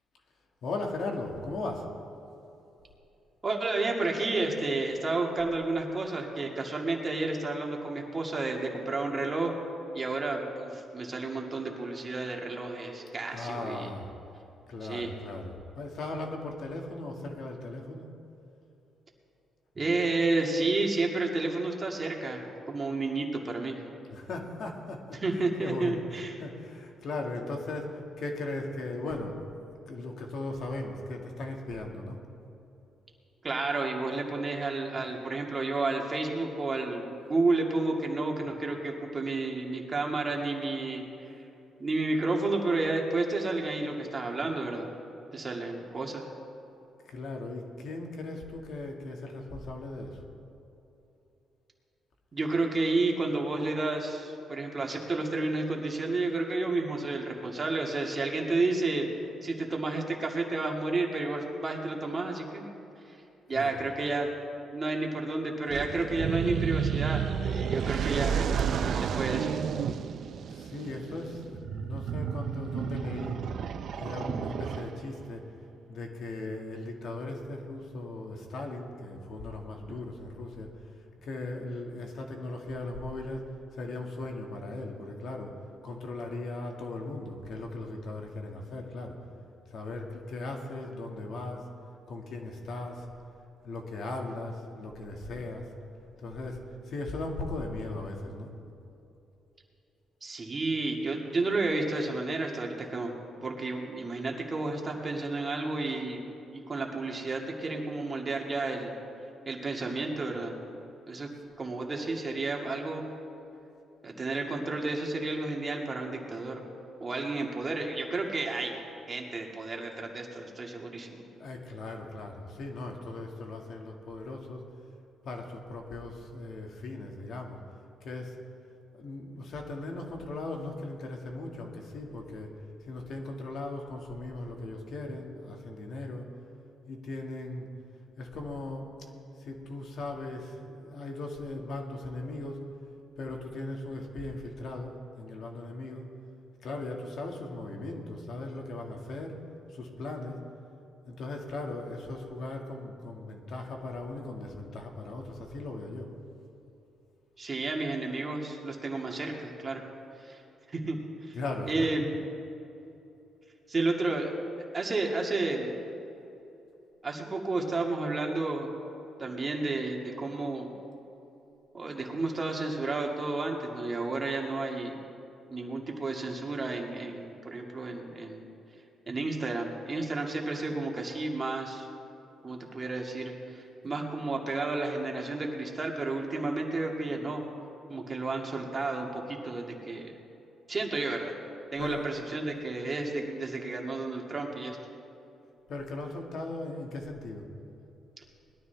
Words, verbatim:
Hola Gerardo, ¿cómo vas? Hola, bien, por aquí este, estaba buscando algunas cosas que casualmente ayer estaba hablando con mi esposa de, de comprar un reloj y ahora uf, me salió un montón de publicidad de relojes Casio y Ah, claro, sí. claro. ¿Estás hablando por teléfono o cerca del teléfono? Eh, sí, siempre el teléfono está cerca, como un niñito para mí. Qué bueno. Claro, entonces, ¿qué crees que, bueno, lo que todos sabemos, que te están espiando, ¿no? Claro, y vos le pones al, al, por ejemplo, yo al Facebook o al Google le pongo que no, que no quiero que ocupe mi, mi cámara ni mi, ni mi micrófono, pero ya después te salen ahí lo que estás hablando, ¿verdad? Te salen cosas. Claro, ¿y quién crees tú que, que es el responsable de eso? Yo creo que ahí cuando vos le das, por ejemplo, acepto los términos y condiciones, yo creo que yo mismo soy el responsable. O sea, si alguien te dice, si te tomas este café te vas a morir, pero vos vas y te lo tomas, así que ya creo que ya no hay ni por dónde, pero ya creo que ya no hay ni privacidad. Yo creo que ya se puede decir. Sí, eso es, no sé cuánto, dónde leí, era una especie de chiste, de que el dictador este ruso, Stalin, que fue uno de los más duros en Rusia, que el- esta tecnología de los móviles sería un sueño para él, porque claro, controlaría a todo el mundo, que es lo que los dictadores quieren hacer, claro. Saber qué haces, dónde vas, con quién estás, lo que hablas, lo que deseas. Entonces, sí, eso da un poco de miedo a veces, ¿no? Sí, yo, yo no lo había visto de esa manera hasta ahorita, que- porque imagínate que vos estás pensando en algo y, y con la publicidad te quieren como moldear ya el, el pensamiento, ¿verdad? Eso, como vos decís, sería algo, tener el control de eso sería algo genial para un dictador o alguien en poder. Yo creo que hay gente de poder detrás de esto, estoy segurísimo. Eh, claro, claro. Sí, no, esto, esto lo hacen los poderosos para sus propios eh, fines, digamos. Que es, mm, o sea, tenernos controlados no es que le interese mucho, aunque sí, porque si nos tienen controlados consumimos lo que ellos quieren, hacen dinero y tienen, es como si tú sabes, hay dos eh, bandos enemigos, pero tú tienes un espía infiltrado en el bando enemigo. Claro, ya tú sabes sus movimientos, sabes lo que van a hacer, sus planes. Entonces, claro, eso es jugar con, con ventaja para uno y con desventaja para otros. Así lo veo yo. Sí, a mis enemigos los tengo más cerca, claro. Claro, claro. Eh, sí, el otro, hace, hace Hace poco estábamos hablando también de, de cómo, o de cómo estaba censurado todo antes, ¿no? Y ahora ya no hay ningún tipo de censura en, en, por ejemplo, en, en, en Instagram. Instagram siempre ha sido como que así más, ¿cómo te pudiera decir? Más como apegado a la generación de cristal, pero últimamente veo que ya no, como que lo han soltado un poquito desde que, siento yo, ¿verdad? Tengo Pero, la percepción de que es de- desde que ganó Donald Trump y esto. pero que lo han soltado, ¿en qué sentido?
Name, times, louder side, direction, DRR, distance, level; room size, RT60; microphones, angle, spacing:
voice 1, 0.6-1.9 13.3-14.1 14.7-18.1 24.1-29.4 29.9-32.2 47.0-50.2 63.5-63.7 70.5-73.4 73.9-75.5 75.9-80.7 81.2-83.4 83.7-85.5 85.8-89.1 89.7-91.7 92.1-93.1 93.6-95.7 96.2-96.6 96.9-98.5 121.4-124.6 125.2-127.6 128.0-128.4 128.9-132.5 132.8-136.2 136.9-137.7 138.2-139.0 139.4-142.6 143.2-146.1 146.6-149.4 149.7-150.4 151.1-156.1 161.3-161.9 191.8-192.1 195.7-197.5, left 2 dB, 65° left, 2 dB, 1.9 m, -38 dB
voice 2, 3.4-9.5 9.9-13.9 14.8-15.1 19.8-23.8 25.2-26.4 33.4-41.3 41.8-44.9 45.3-46.3 52.3-59.1 59.4-62.7 63.1-63.2 63.5-64.3 64.7-68.4 69.0-69.5 80.0-80.1 100.2-103.1 103.4-106.2 106.5-108.9 109.5-110.5 111.1-111.3 111.6-113.1 114.0-116.6 117.0-118.8 119.1-121.2 157.4-159.8 160.2-160.4 160.7-161.3 161.7-162.1 163.7-164.3 164.7-165.7 167.0-168.7 169.2-170.7 171.7-175.0 175.5-178.4 179.1-181.9 182.4-187.4 187.9-190.1 190.7-191.4 191.7-194.8, right 3 dB, 30° right, 0 dB, 2.1 m, -31 dB
Dragon Roar, 65.7-75.2, right 7 dB, 65° right, 0.5 m, -31 dB
20.5 x 12.5 x 3.4 m, 2.9 s
cardioid pair, 90°, 0 cm